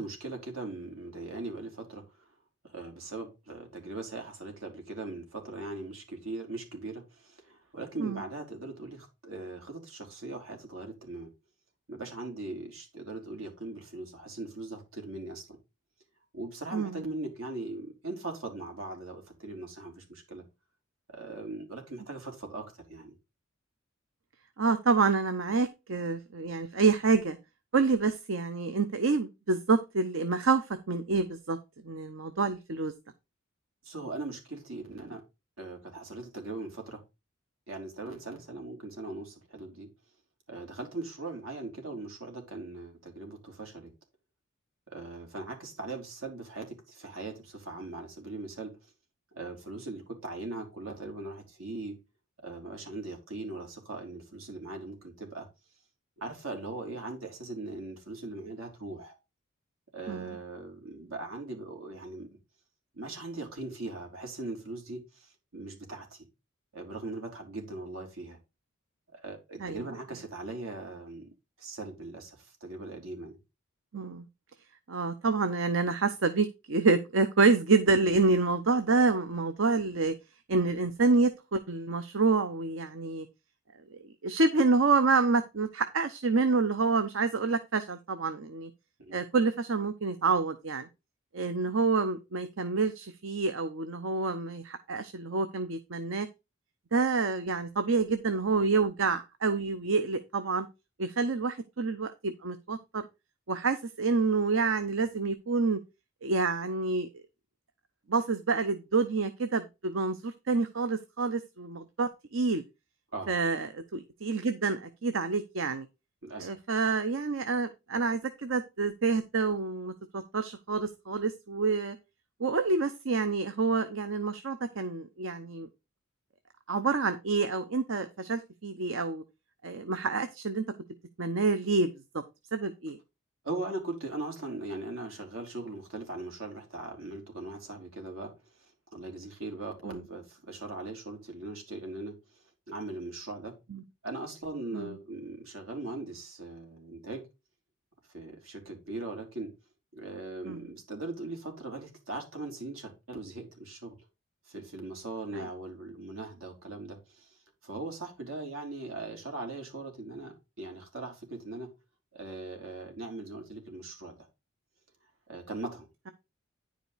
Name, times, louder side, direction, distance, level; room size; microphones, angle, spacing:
voice 1, 0.0-2.0 2.6-11.3 11.9-15.6 16.3-20.4 21.1-23.1 33.8-35.2 35.6-37.0 37.7-39.9 40.5-43.9 44.9-48.7 49.3-52.0 52.4-55.5 56.2-59.1 59.9-62.4 62.9-66.2 66.7-68.4 69.1-73.4 89.0-89.2 113.1-113.4 116.2-116.6 133.4-143.5 144.0-147.2 148.1-149.5 149.9-153.9 154.5-161.7 162.1-164.2 165.3-165.9, right 2 dB, 85° right, 3.4 m, -40 dB
voice 2, 24.6-27.4 27.7-31.6 31.8-32.9 60.1-60.4 69.6-69.8 73.9-74.2 74.9-80.1 80.5-83.3 83.9-88.7 89.1-90.9 91.3-96.3 96.9-100.7 101.0-103.1 103.5-105.8 106.2-107.2 108.1-112.6 113.3-115.9 116.4-122.0 122.4-125.7 126.7-129.2 129.6-130.6 131.2-131.9 132.5-133.0 139.9-140.0 143.7-143.8 144.7-144.9 150.5-150.6 155.3-155.4, right 4 dB, 70° right, 0.8 m, -28 dB
10.0 x 5.1 x 4.1 m
head